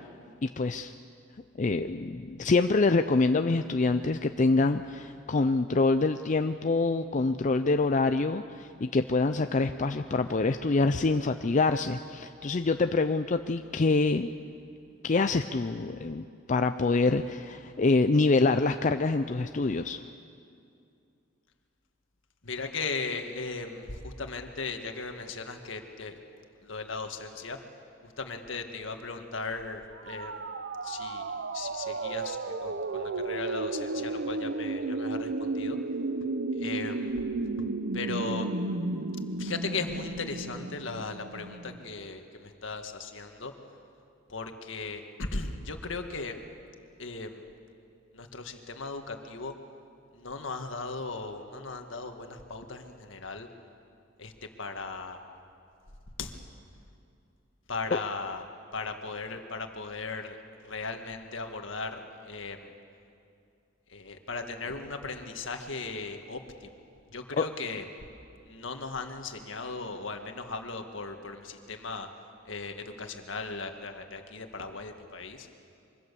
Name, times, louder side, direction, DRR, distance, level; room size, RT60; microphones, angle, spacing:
voice 1, 0.4-0.9 1.6-14.3 15.0-20.0 57.9-58.0 67.4-67.5, left 3 dB, 40° left, 8 dB, 0.5 m, -26 dB
voice 2, 22.4-26.2 26.6-27.6 28.0-30.5 30.8-35.8 36.5-37.1 37.9-38.5 39.3-43.5 44.3-46.4 47.0-47.4 48.1-49.5 50.1-53.5 54.2-54.3 54.6-55.2 56.2-56.3 57.7-58.5 58.7-60.4 60.6-62.7 63.9-66.7 67.1-67.9 68.4-72.1 72.5-75.5, left 4 dB, 70° left, 5 dB, 1.9 m, -37 dB
sound 1, 30.0-41.8, right 2 dB, 65° right, 0.9 m, -33 dB
24.5 x 24.5 x 6.9 m, 2.5 s
head